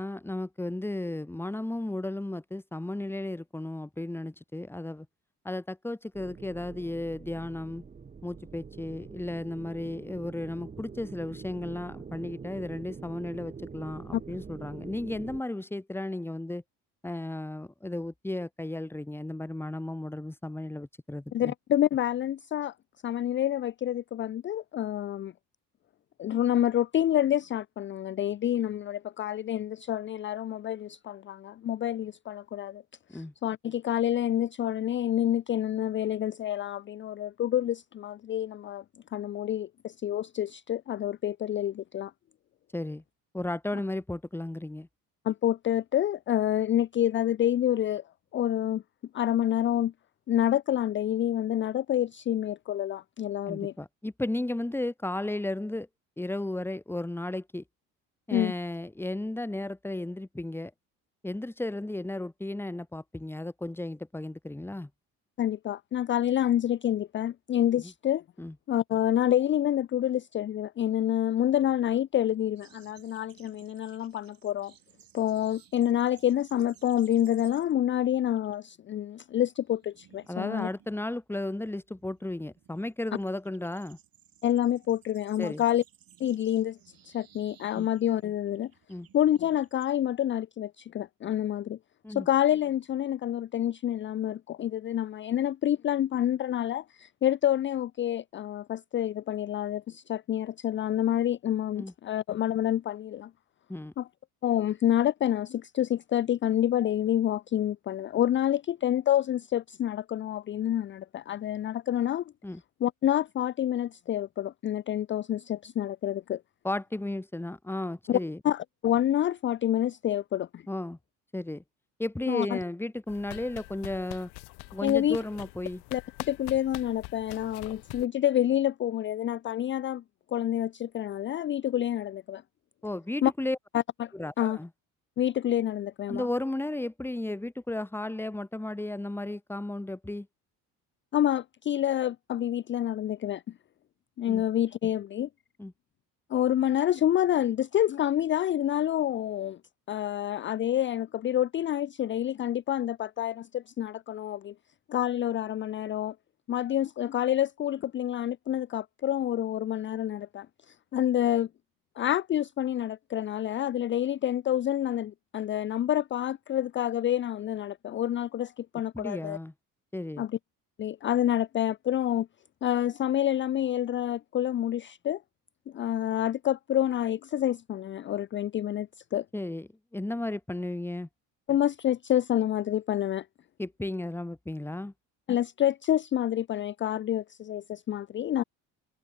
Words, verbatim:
நமக்கு வந்து மனமும், உடலும் வந்து சமநிலையில இருக்கணும் அப்படின்னு நெனச்சுட்டு, அத அத தக்க வச்சுக்கிறதுக்கு ஏதாவது எ தியானம், மூச்சு பேச்சு, இல்ல இந்த மாரி ஒரு நமக்கு புடிச்ச சில விஷயங்கள்லாம் பண்ணிக்கிட்டா, இது ரெண்டையும் சமநிலையில வச்சுக்கலாம் அப் அப்படின்னு சொல்றாங்க. நீங்க எந்த மாரி விஷயத்தலாம் நீங்க வந்து அ இத உத்திய கையாளுறீங்க? இந்த மாரி மனமும், உடலும் சமநிலையில இது வச்சுக்கிறதுக்கு? ரெண்டுமே பேலன்ஸா சமநிலையில வைக்கிறதுக்கு வந்து, அ ரொ நம்ம ரொட்டீன்ல இருந்தே ஸ்டார்ட் பண்ணுங்க. டெய்லி நம்மளோட இப்ப காலையில எந்திரிச்ச உடனே எல்லாரும் மொபைல் யூஸ் பண்றாங்க. மொபைல் யூஸ் பண்ணக்கூடாது. ம். ஸோ அன்னைக்கு காலையில எந்திரிச்ச உடனே இன்னன்னைக்கு என்னென்ன வேலைகள் செய்யலாம் அப்படின்னு ஒரு டு டூ லிஸ்ட் மாதிரி நம்ம கண்ண மூடி ஃபர்ஸ்ட் யோசிச்சு வச்சுட்டு, அத ஒரு பேப்பர்ல எழுதிக்கலாம். சரி. ஒரு அட்டவணை மாரி போட்டுக்கலாங்கிறீங்க. அ போட்டுட்டு அ இன்னைக்கு ஏதாவது டெய்லி ஒரு ஒரு அரை மணி நேரம் நடக்கலாம். டெய்லி வந்து நடைப்பயிற்சி மேற்கொள்ளலாம் எல்லாருமே. கண்டிப்பா. இப்ப நீங்க வந்து காலையிலருந்து இரவு வரை ஒரு நாளைக்கு அ ம். எந்த நேரத்தில எந்திரிப்பீங்க? எந்திரிச்சதுலேருந்து என்ன ரொட்டீனா என்ன பார்ப்பீங்க? அத கொஞ்சம் என்கிட்ட பகிர்ந்துக்கிறீங்களா? கண்டிப்பா. நான் காலையில 5:30க்கு எந்திரிப்பேன். ம். எந்திரிச்சுட்டு, ம். ஆ நான் டெய்லியுமே இந்த டு டூ லிஸ்ட் எழுதுவேன். என்னென்ன முந்தின நாள் நைட் எழுதிருவேன். அதாவது நாளைக்கு நம்ம என்னென்னலாம் பண்ண போறோம். இப்போ என்ன நாளைக்கு என்ன சமைப்போம் அப்படின்றதெல்லாம் முன்னாடியே நான் ஸ் ம் லிஸ்ட் போட்டு வச்சுக்குவேன். ஸோ அதாவது நாளைக்கு அடுத்த நாளுக்குள்ள வந்து லிஸ்ட் போட்டுருவீங்க. சமைக்கிறது மொதற்கொண்டா? எல்லாமே போட்டுருவேன். ஆமா. சரி. காலையில இட்லி, இந்த சட்னி, அ ம். மதியம் ஒரு இது. ம். முடிஞ்சா நான் காய் மட்டும் நறுக்கி வச்சுக்குவேன். அந்த மாதிரி. ஸோ ம். காலையில எந்திரிச்சோனே எனக்கு அந்த ஒரு டென்ஷன் இல்லாம இருக்கும். இது இது நம்ம என்னென்ன ப்ரீ பிளான் பண்றனால, எடுத்த உடனே ஓகே அ ஃபர்ஸ்ட்டு இது பண்ணிடலாம். அது ஃபர்ஸ்ட் சட்னி அரைச்சிடலாம். அந்த மாதிரி நம்ம ம். அ மடமடன்னு பண்ணிடலாம். ம். அப்புறம் நடப்பேன் நான் ஆறு டூ ஆறு முப்பது கண்டிப்பா டெய்லி வாக்கிங் பண்ணுவேன். ஒரு நாளைக்கு பத்தாயிரம் ஸ்டெப்ஸ் நடக்கணும் அப்படின்னு நான் நடப்பேன். அது நடக்கணும்னா ம். ஒரு ஹவர் நாற்பது மினிட்ஸ் தேவைப்படும். இந்த பத்தாயிரம் ஸ்டெப்ஸ் நடக்கிறதுக்கு. நாற்பது மினிட்ஸ்னா, ஆ சரி. ஒரு ஹவர் நாற்பது மினிட்ஸ் தேவைப்படும். ஓ! சரி. எப்படி ஆ வீட்டுக்கு முன்னாலயே இல்ல கொஞ்சம் எங்க கொஞ்சம் தூரமா போய்? வீட்ல வீட்டுக்குள்ளேயே தான் நடப்பேன். நான் விட்டுட்டு வெளியில போ முடியாது. நான் தனியா தான் குழந்தைய வச்சிருக்கிறனால வீட்டுக்குள்ளேயே நடந்துக்குவேன். ஓ! வீட்டுக்குள்ளேயே டூரா? ஆ வீட்டுக்குள்ளேயே அந்த நடந்துக்குவேன்மா. ஒரு மணி நேரம் எப்படி நீங்க வீட்டுக்குள்ள ஹால்ல, மொட்டை மாடி அந்த மாரி காம்பவுண்ட் எப்படி? ஆமா. கீழ அப்படி வீட்ல நடந்துக்குவேன். ம். எங்க வீட்லயே அப்படி. ம். ஒரு மணி நேரம் சும்மா தான். டிஸ்டன்ஸ் கம்மி தான். இருந்தாலும் அ அதே எனக்கு அப்படியே ரொட்டீன் ஆயிடுச்சு. டெய்லி கண்டிப்பா அந்த பத்தாயிரம் ஸ்டெப்ஸ் நடக்கணும் அப்படின்னு. காலையில ஒரு அரை மணி நேரம், மதியம் ஸ் காலையில ஸ்கூலுக்கு பிள்ளைங்கள அனுப்புனதுக்கு அப்புறம் ஒரு 1 மணி நேரம் நடப்பேன். அந்த ஆப் யூஸ் பண்ணி நடக்கிறனால, அதில டெய்லி பத்தாயிரம் அந்த அந்த நம்பர பார்க்கறதுக்காகவே நான் வந்து நடப்பேன். ஒரு நாள் கூட ஸ்கிப் அப்படியா? பண்ணக்கூடாது. சரி. அப்படின்னு சொல்லி அது நடப்பேன். அப்புறம் அ சமையல் எல்லாமே 7:30க்குள்ள முடிச்சுட்டு, அ அதுக்கப்புறம் நான் எக்ஸர்சைஸ் பண்ணுவேன் ஒரு இருபது மினிட்ஸ்க்கு. சரி. எந்த மாரி பண்ணுவீங்க? சும்மா ஸ்ட்ரெச்சஸ் அந்த மாதிரி பண்ணுவேன். ஸ்கிப்பிங் அதெல்லாம் வைப்பீங்களா? இல்ல ஸ்ட்ரெச்சஸ் மாதிரி பண்ணுவேன். கார்டியோ எக்ஸர்சைஸஸ் மாதிரி நான்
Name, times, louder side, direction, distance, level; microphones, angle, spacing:
voice 1, 0.0-5.1 5.4-7.8 8.2-16.6 17.0-21.5 33.1-33.3 42.7-43.0 43.3-44.9 53.5-55.9 56.2-57.6 58.3-60.7 61.2-64.9 67.7-67.8 68.4-68.5 80.3-84.0 85.4-85.6 87.7-87.9 88.9-89.1 92.0-92.3 101.8-101.9 103.7-103.9 112.4-112.6 116.6-118.4 120.7-121.0 121.3-121.6 122.0-124.3 124.7-125.8 132.8-133.6 134.1-134.7 136.1-140.3 144.3-144.4 145.6-145.7 168.9-169.5 169.9-170.3 179.3-179.7 179.9-181.1 183.6-184.9, left 1 dB, 5° left, 1.1 m, -34 dB
sound 1, 6.1-15.4, right 5 dB, 20° right, 0.8 m, -45 dB
voice 2, 21.3-22.7 23.0-25.3 26.2-32.8 33.1-38.8 39.1-42.1 45.2-48.0 48.3-48.8 49.1-49.9 50.3-53.7 58.3-58.5 65.4-68.2 68.7-74.7 75.1-80.7 84.4-85.8 86.2-86.8 87.0-88.7 89.1-91.8 92.1-103.3 104.0-104.1 104.4-112.2 112.8-116.4 118.1-118.2 118.4-120.6 122.3-122.6 124.8-125.2 125.9-130.0 130.3-132.4 133.2-133.3 133.7-134.6 135.2-136.3 141.1-143.4 144.2-145.3 146.3-149.6 149.9-154.5 154.9-156.2 156.5-161.5 162.0-169.4 170.2-170.3 170.8-172.3 172.6-175.2 175.7-179.3 181.5-183.3 185.3-188.4, left 11 dB, 30° left, 0.4 m, -28 dB
sound 2, 72.6-77.9 78.2-78.6 78.9-89.9, right 10 dB, 50° right, 6.0 m, -60 dB
sound 3, 123.1-128.1, left 24 dB, 65° left, 0.7 m, -44 dB
hypercardioid pair, 60°, 43 cm